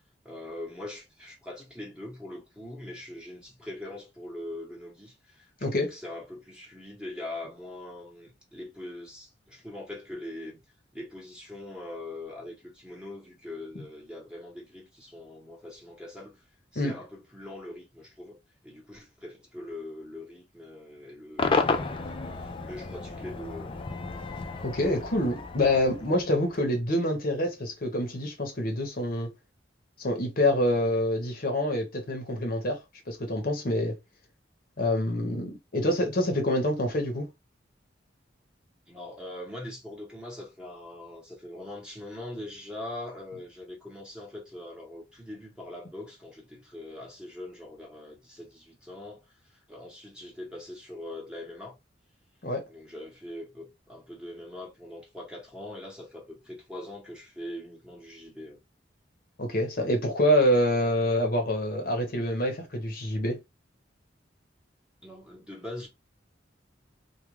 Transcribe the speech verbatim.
Heu, moi, je je pratique les deux pour le coup, mais je j'ai une petite préférence pour le le no-gi. Je trouve que Ok. c'est un peu plus fluide, il y a moins, mmh, les pos je trouve en fait que les les positions, heu, avec le kimono, vu que, heu, il y a vraiment des grips qui sont moins facilement cassables, c'est un Hmm. peu plus lent le rythme, je trouve. Et du coup, je préfère un petit peu le le rythme, heu, et le le no-gi. Mais je pratique les deux. Ouais. Ok, cool. Bah, moi, je t'avoue que les deux m'intéressent parce que, comme tu dis, je pense que les deux sont, sont hyper euh, différents et peut-être même complémentaires. Je sais pas ce que t'en penses, mais. euh, Et toi, ça, toi, ça fait combien de temps que t'en fais, du coup? Alors, euh, moi, des sports de combat, ça fait un- ça fait vraiment un petit moment déjà. Euh, j'avais commencé en fait, euh, alors au tout début par la boxe quand j'étais très, assez jeune, genre vers euh, dix-sept dix-huit ans. Euh, ensuite, j'étais passé sur euh, de la M M A. Ouais. Donc, j'avais fait peu- un peu de M M A pendant trois quatre ans. Et là, ça fait à peu près trois ans que je fais uniquement du J B. Ok, ça. Et pourquoi euh, avoir euh, arrêté le M M A et faire que du J J B? Alors, de base,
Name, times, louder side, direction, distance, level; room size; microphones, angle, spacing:
voice 1, 0.2-10.6 10.9-16.4 16.7-18.4 18.6-23.8 38.9-49.2 49.5-51.8 52.7-58.6 65.0-65.9, left 1 dB, 5° right, 0.8 m, -42 dB
voice 2, 5.6-5.9 16.8-16.9 24.6-29.3 30.0-32.8 33.1-34.0 34.8-37.3 52.4-52.6 59.4-63.4, left 1 dB, 55° left, 0.7 m, -26 dB
Cheering / Crowd / Fireworks, 21.4-26.7, left 4 dB, 30° left, 0.3 m, -32 dB
2.3 x 2.2 x 2.9 m
head